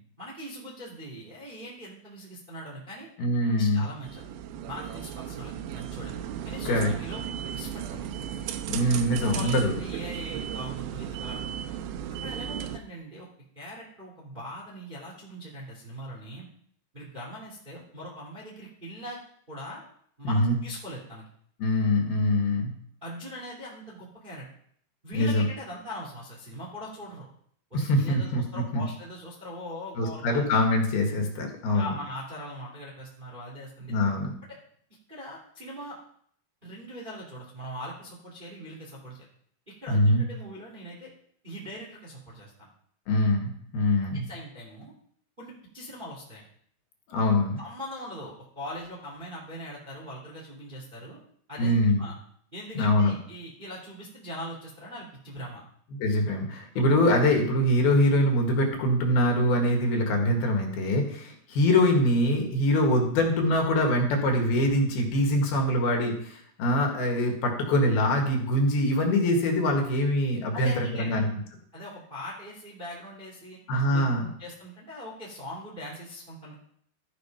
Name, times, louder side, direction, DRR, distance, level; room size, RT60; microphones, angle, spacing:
voice 1, 0.2-3.1 3.5-4.2 4.6-6.2 6.4-8.1 9.1-11.6 12.2-13.3 13.5-16.5 16.9-19.2 19.5-19.8 20.2-21.2 23.0-24.5 25.0-27.3 27.7-30.6 31.7-34.0 35.1-36.0 36.6-39.2 39.7-41.1 41.4-42.7 44.2-44.9 45.4-46.4 47.6-51.2 51.5-52.1 52.5-55.6 56.7-56.8 70.5-71.2 71.7-73.6 73.9-76.5, equal, 20° right, -2 dB, 1.5 m, -41 dB
voice 2, 3.2-3.9 6.7-6.9 8.7-9.7 20.2-20.6 21.6-22.7 25.1-25.4 27.7-28.8 30.0-31.9 33.9-34.3 39.9-40.2 43.1-44.3 47.1-47.6 51.6-52.0 52.8-53.1 56.0-70.7 71.0-71.3 73.7-74.3, left 1 dB, 65° left, 2 dB, 3.4 m, -24 dB
sound 1, 4.0-12.8, right 9 dB, 85° right, 3.0 m, -35 dB
13.0 x 7.4 x 5.2 m, 0.64 s
omnidirectional pair, 5.0 m